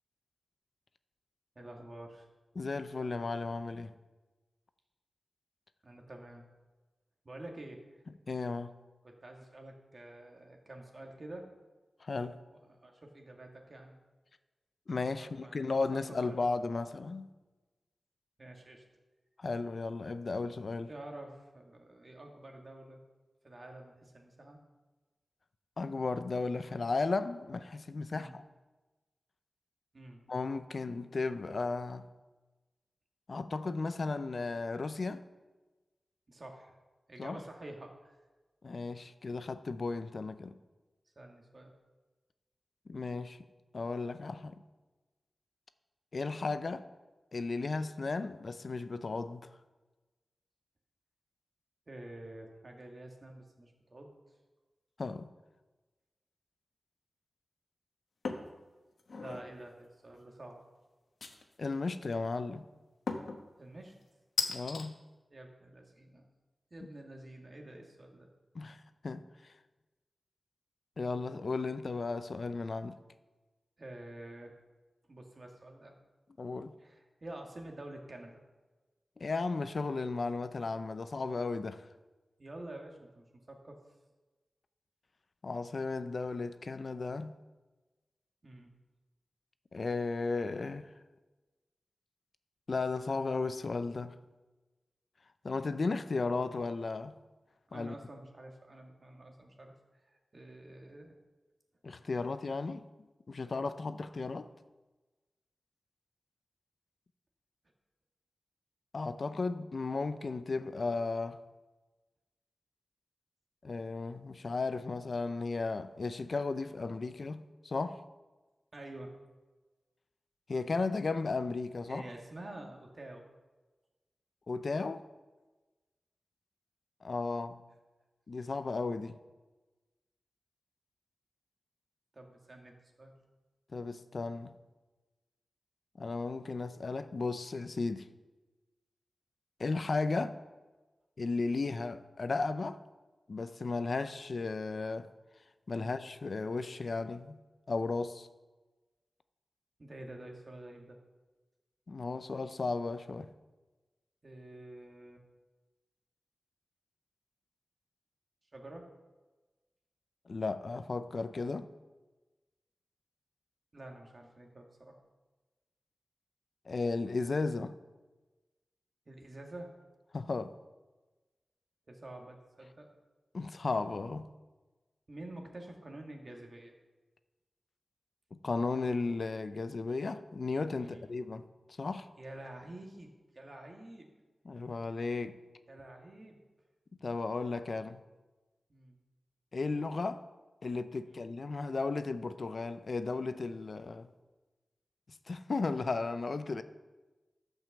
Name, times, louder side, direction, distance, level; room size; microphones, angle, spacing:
voice 1, 1.6-2.3 5.8-6.4 7.3-8.0 9.0-11.5 12.7-14.0 15.1-15.7 15.9-16.5 18.4-18.8 20.9-23.0 23.4-24.6 28.1-28.3 29.9-30.2 36.3-36.8 37.1-38.2 41.2-41.7 51.9-54.1 59.2-60.6 63.6-63.9 65.3-66.2 66.7-68.3 73.8-74.5 75.1-76.0 76.8-78.4 82.4-83.8 88.4-88.7 97.7-101.2 118.7-119.1 121.9-123.2 132.1-133.1 145.7-145.9 149.8-151.0 154.2-155.2 158.5-158.9 163.7-165.0 169.1-169.7 171.9-172.9 175.1-176.7 180.8-181.0 182.2-183.1 183.3-184.1 185.7-186.4 188.7-189.0 191.0-191.3, right 1 dB, 40° right, 1.7 m, -48 dB
voice 2, 2.6-3.9 8.3-8.8 12.0-12.4 14.9-17.3 19.4-20.9 25.8-28.4 30.3-32.1 33.3-35.2 37.2-37.4 38.6-40.6 42.9-43.4 43.7-44.5 46.1-46.9 47.3-49.5 55.0-55.3 61.6-62.6 64.5-64.9 68.5-69.2 71.0-72.9 76.4-76.7 79.2-81.8 85.4-87.3 89.7-90.9 92.7-94.2 95.4-97.1 97.7-97.9 101.8-102.9 103.3-104.5 108.9-111.4 113.6-118.0 120.5-122.0 124.5-125.0 127.0-127.6 128.3-129.2 133.7-134.5 136.0-138.1 139.6-140.4 141.2-142.8 143.3-145.1 145.7-147.4 147.7-148.3 151.9-153.3 160.3-161.7 166.7-167.8 170.1-170.5 173.3-174.3 178.3-182.1 184.4-185.4 187.0-188.0 189.5-190.2 190.6-194.1 195.3-196.6, left 3 dB, 55° left, 0.6 m, -35 dB
sound 1, 58.2-58.5 59.0-59.5 61.2-61.7 63.1-63.4 64.4-64.9, left 4 dB, 80° left, 1.1 m, -35 dB
12.5 x 5.5 x 7.2 m
wide cardioid pair, 120°, 0 cm